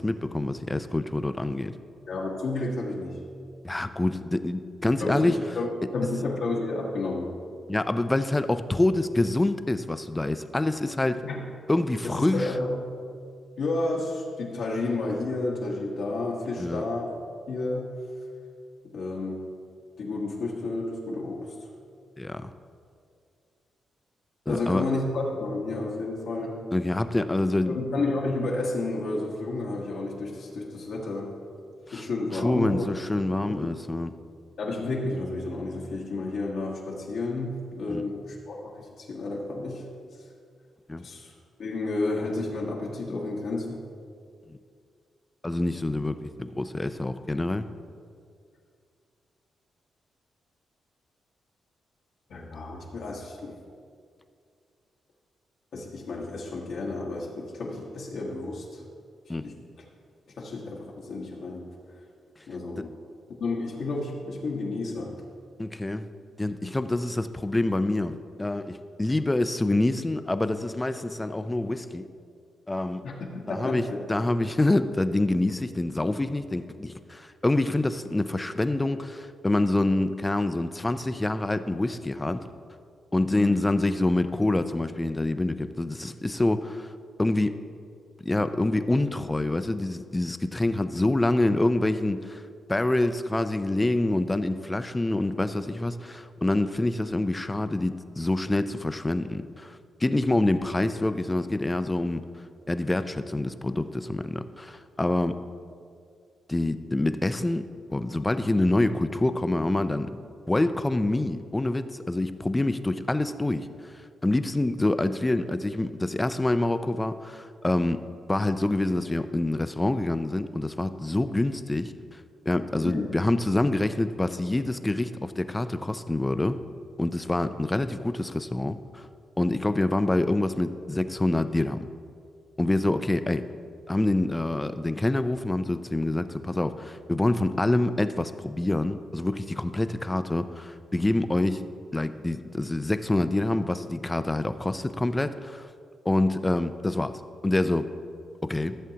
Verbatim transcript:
mitbekommen, was die Esskultur dort angeht. Ja, aber Zugklicks habe ich nicht. Ja, gut, ganz ehrlich. Ich glaube, das hat, glaube ich, wieder abgenommen. Ja, aber weil es halt auch todesgesund ist, was du da isst. Alles ist halt irgendwie frisch. Ja, die Tagine mal hier, Tagine da, Fisch ja. da, hier. Ähm, die guten Früchte, das gute Obst. Ja. Also aber, kann man nicht platt machen, ja, auf jeden Fall. Okay, habt ihr also. Dann kann ich auch nicht überessen, weil so viel Hunger habe ich auch nicht durch das, durch das Wetter. True, wenn es so schön warm ist. Ja, ja aber ich bewege mich natürlich dann auch nicht so viel. Ich gehe mal hier und da spazieren. Ähm, Sport mache ich jetzt hier leider gerade nicht. Ja. Deswegen äh, hält sich mein Appetit auch in Grenzen. Also nicht so eine wirklich eine große Esser, auch generell? Ja, ich bin also ich, also ich meine, ich esse schon gerne, aber ich, ich glaube, ich esse eher bewusst. Ich, hm. ich klatsche ich einfach alles in mich rein. Also, ich bin, glaube ich, ich bin Genießer. Okay. Ja, ich glaube, das ist das Problem bei mir. Ja, ich liebe es zu genießen, aber das ist meistens dann auch nur Whisky. Ähm, da habe ich, da habe ich, den genieße ich, den saufe ich nicht. Den, ich, irgendwie, ich finde das eine Verschwendung, wenn man so einen, keine Ahnung, so einen zwanzig Jahre alten Whisky hat und den dann sich so mit Cola zum Beispiel hinter die Binde kippt. Das ist, ist so irgendwie, ja, irgendwie untreu, weißt du, dieses, dieses Getränk hat so lange in irgendwelchen Barrels quasi gelegen und dann in Flaschen und weiß was ich was und dann finde ich das irgendwie schade, die so schnell zu verschwenden. Geht nicht mal um den Preis wirklich, sondern es geht eher so um eher die Wertschätzung des Produktes am Ende. Aber die, mit Essen, sobald ich in eine neue Kultur komme, dann welcome me, ohne Witz, also ich probiere mich durch alles durch. Am liebsten, so als wir, als ich das erste Mal in Marokko war, Ähm, war halt so gewesen, dass wir in ein Restaurant gegangen sind und das war so günstig. Ja, also wir haben zusammengerechnet, was jedes Gericht auf der Karte kosten würde und es war ein relativ gutes Restaurant und ich glaube, wir waren bei irgendwas mit sechshundert Dirham. Und wir so, okay, ey, haben den, äh, den Kellner gerufen, haben so zu ihm gesagt, so pass auf, wir wollen von allem etwas probieren, also wirklich die komplette Karte. Wir geben euch like, die, das ist sechshundert Dirham, was die Karte halt auch kostet komplett und ähm, das war's. Und der so, okay.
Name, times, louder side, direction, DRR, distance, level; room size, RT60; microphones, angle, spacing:
voice 1, 0.0-1.7 3.6-5.4 7.7-11.2 11.7-12.5 16.6-16.8 22.2-22.5 24.5-24.8 26.7-27.8 31.9-32.1 32.3-34.1 37.9-38.1 40.9-41.0 44.5-44.6 45.4-47.7 59.3-59.5 65.6-66.1 66.4-72.1 72.7-73.0 73.5-82.4 83.1-86.9 87.2-87.6 88.2-92.4 92.7-102.2 102.7-105.4 106.5-110.2 110.5-113.7 114.2-118.0 118.3-122.2 122.5-126.6 127.0-129.1 129.4-131.8 132.6-133.4 133.9-141.6 141.9-145.7 146.1-147.9 148.4-148.8, left 2 dB, 15° left, 11 dB, 0.4 m, -26 dB
voice 2, 2.1-3.2 5.0-7.4 8.2-8.3 11.2-11.4 12.0-12.8 13.6-17.1 17.5-18.0 18.8-19.4 20.0-21.7 24.5-26.7 27.7-31.4 31.9-32.9 33.4-33.7 34.6-39.9 41.0-43.8 52.3-53.6 55.7-58.8 59.4-59.6 60.4-61.7 62.5-62.9 63.4-65.2 73.0-74.0 83.3-83.6 122.8-123.0, left 2 dB, 70° left, -4 dB, 1.3 m, -31 dB
14.5 x 7.4 x 2.8 m, 2.2 s
cardioid pair, 115°, 0 cm